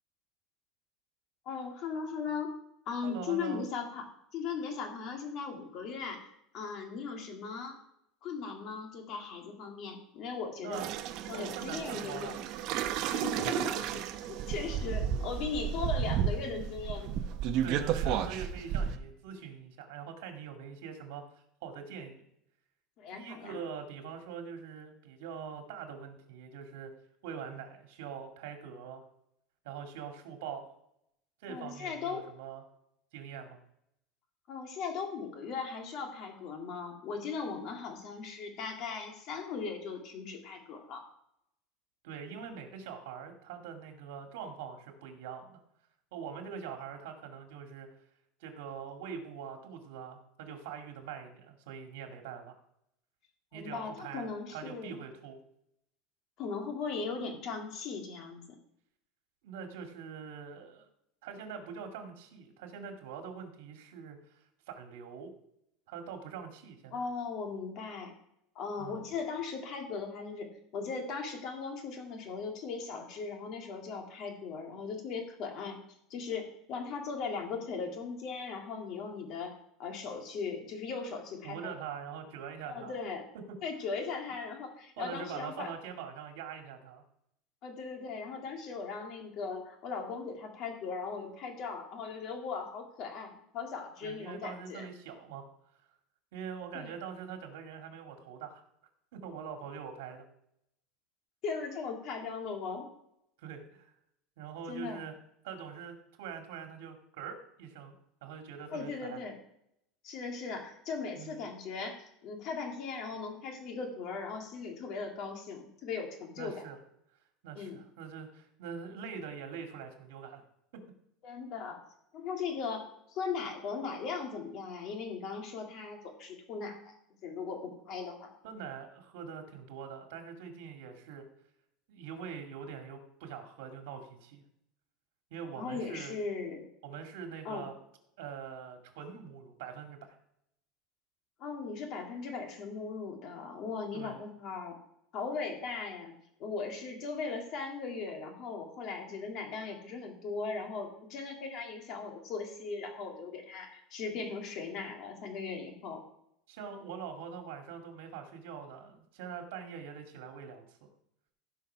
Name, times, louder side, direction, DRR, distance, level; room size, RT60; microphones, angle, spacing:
voice 1, 1.5-2.5 2.9-4.1 4.3-6.3 6.5-7.8 8.2-10.8 11.3-12.4 13.1-17.1 23.0-23.6 31.5-32.2 34.5-41.1 53.5-55.0 56.4-58.4 66.9-68.1 68.6-75.8 76.1-81.7 82.7-83.3 83.6-85.7 87.6-94.9 96.7-96.9 101.4-102.8 104.7-105.0 108.7-109.4 110.0-116.7 117.6-117.8 121.2-121.8 122.1-122.8 123.1-126.9 127.2-128.3 135.6-136.6 137.4-137.7 141.4-144.8 145.1-146.1 146.4-156.0, left 5 dB, 45° left, 3 dB, 2.3 m, -38 dB
voice 2, 3.0-3.7 10.6-10.9 11.3-12.3 17.4-21.2 21.6-22.2 23.1-26.9 27.2-29.0 29.6-30.7 31.4-32.6 33.1-33.6 42.0-45.6 46.1-47.9 48.4-52.5 53.5-55.4 59.4-60.9 61.2-64.2 64.7-65.3 65.9-67.0 68.8-69.0 81.4-83.0 85.0-87.0 94.0-95.5 96.3-98.6 99.1-100.2 103.4-103.9 104.4-105.1 105.4-107.9 108.2-109.2 111.2-111.4 116.4-116.8 117.4-120.4 128.4-131.2 131.9-134.4 135.3-136.1 136.8-137.7 138.2-140.0 143.9-144.2 156.5-160.9, right 7 dB, 80° right, 4 dB, 2.2 m, -43 dB
sound 1, 10.7-19.0, right 9 dB, 50° right, 0.8 m, -32 dB
15.5 x 5.6 x 5.6 m, 0.77 s
cardioid pair, 160°, 0 cm